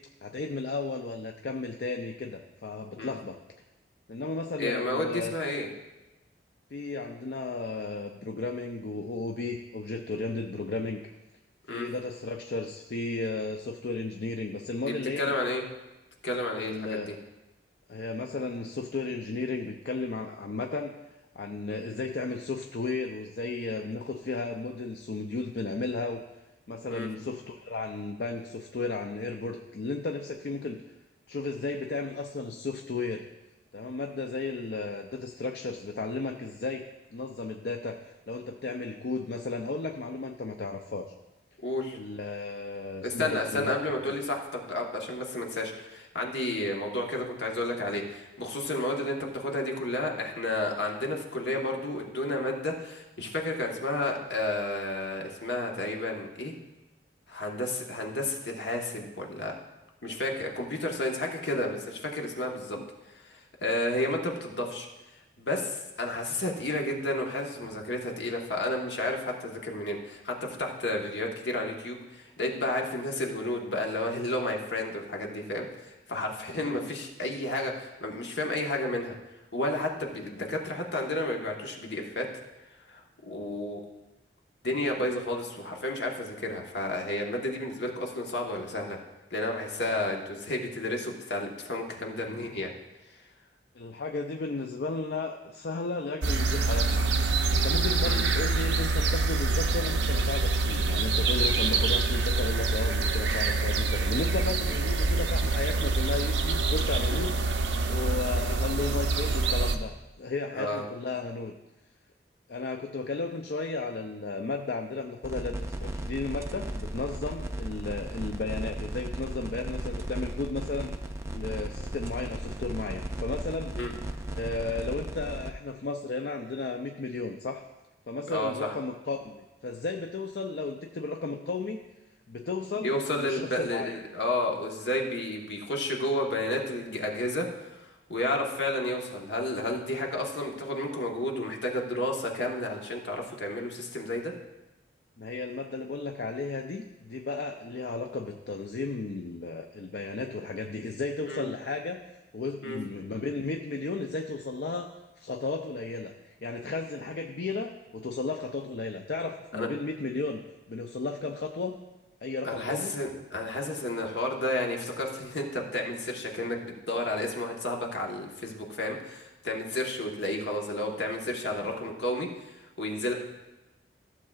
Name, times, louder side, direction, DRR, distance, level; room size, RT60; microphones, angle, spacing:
voice 1, 0.2-3.4 4.1-5.3 6.7-11.0 11.7-15.3 16.6-17.2 17.9-20.9 21.4-26.2 26.7-30.8 31.3-33.3 33.7-36.8 37.1-41.1 41.9-43.8 44.0-44.1 62.7-62.8 76.4-76.9 89.7-90.1 93.8-97.3 97.5-107.6 107.9-111.6 112.5-120.9 121.3-123.8 124.3-127.6 128.1-131.8 132.3-134.0 145.2-152.0 152.3-154.9 155.2-160.4 160.7-161.8 162.2-162.9, left 3 dB, 65° left, 4 dB, 0.5 m, -34 dB
voice 2, 4.6-5.7 11.7-11.9 14.9-15.6 16.2-17.1 26.9-27.1 41.6-42.0 43.0-56.5 57.3-59.5 60.0-62.8 63.2-64.9 65.4-79.1 79.5-82.4 82.9-83.8 84.6-89.0 89.3-92.7 98.0-98.2 106.9-107.2 110.5-110.8 123.8-123.9 128.3-128.7 132.8-144.3 151.3-151.5 152.6-152.8 159.5-159.7 162.4-173.1, left 1 dB, 80° left, 1 dB, 1.3 m, -31 dB
sound 1, 96.2-109.8, right 3 dB, 90° right, 0.6 m, -26 dB
sound 2, 115.2-125.5, right 1 dB, 15° right, 0.4 m, -36 dB
14.5 x 7.3 x 2.4 m, 1.0 s
head